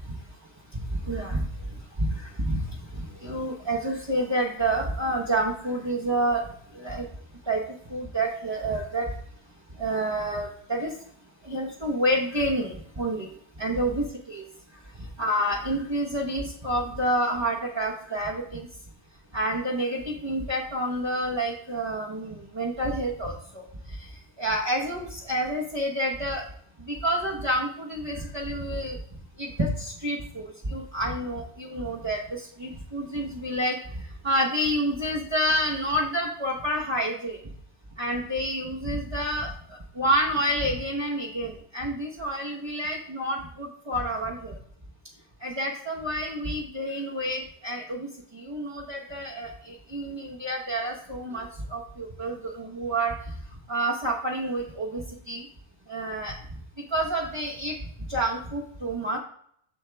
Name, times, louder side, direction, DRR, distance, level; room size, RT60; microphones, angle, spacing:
voice 1, 1.1-1.4 2.0-2.6 2.9-6.4 6.7-7.1 7.5-7.6 7.9-9.1 9.8-10.9 11.4-13.3 13.6-14.4 15.2-18.7 19.3-23.6 24.4-26.4 26.9-29.0 29.4-33.8 34.2-37.4 38.0-39.5 40.0-44.5 45.4-48.1 48.3-53.1 53.7-55.0 55.3-55.4 55.9-56.3 56.9-57.8 58.1-59.2, right 1 dB, 20° right, -3 dB, 0.9 m, -28 dB
7.3 x 7.2 x 3.4 m, 0.63 s
omnidirectional pair, 1.4 m